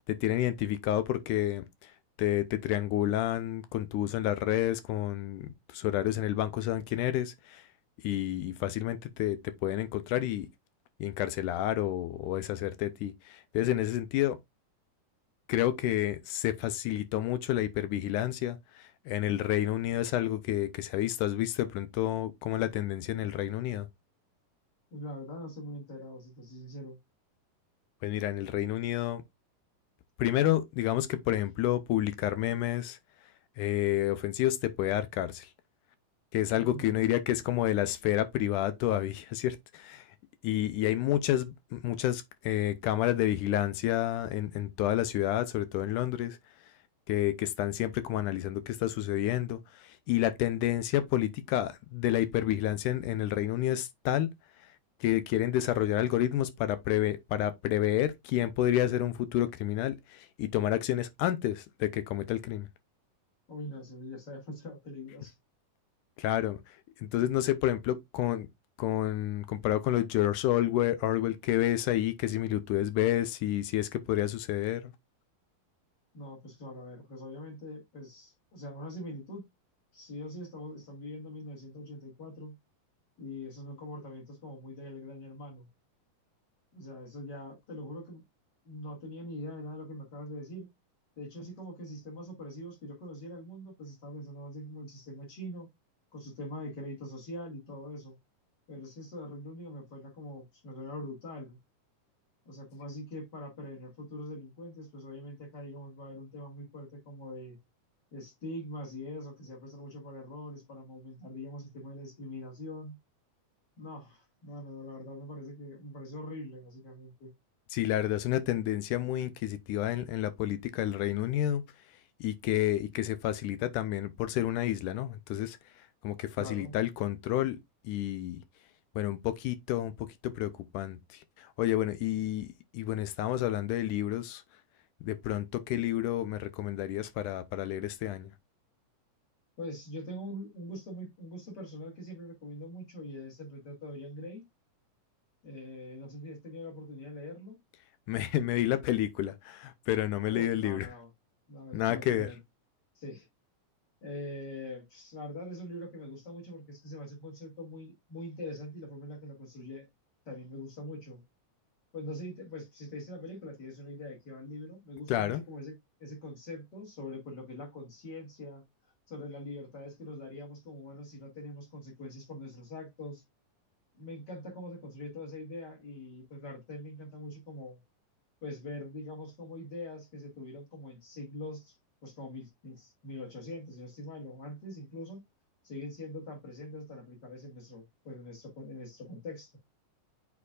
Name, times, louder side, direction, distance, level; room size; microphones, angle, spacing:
voice 1, 0.1-1.9 2.2-7.6 8.0-10.5 11.0-14.4 15.5-23.9 28.0-29.2 30.2-33.0 33.6-35.5 36.3-40.1 40.4-46.4 47.1-54.3 55.0-62.7 66.2-66.6 67.0-68.5 68.8-74.9 117.7-121.6 122.2-125.6 126.0-127.6 127.8-128.4 129.0-132.5 132.7-134.4 135.0-138.3 148.1-150.9 151.7-152.3 165.1-165.4, left 13 dB, 80° left, 2.0 m, -29 dB
voice 2, 24.9-27.0 36.5-37.2 63.5-65.3 76.1-79.4 79.9-82.6 83.2-85.7 86.7-88.2 88.7-90.7 91.2-95.7 96.1-98.2 98.7-101.6 102.5-107.6 108.1-113.0 113.8-117.3 126.4-126.7 139.6-144.4 145.4-147.6 150.3-151.1 151.5-152.4 153.0-153.3 154.0-159.9 160.3-161.2 161.9-165.7 166.0-168.6 169.1-173.2 173.9-177.8 178.4-181.8 182.0-185.2 185.6-189.6, left 1 dB, 35° left, 2.1 m, -43 dB
8.4 x 4.6 x 2.4 m
omnidirectional pair, 3.8 m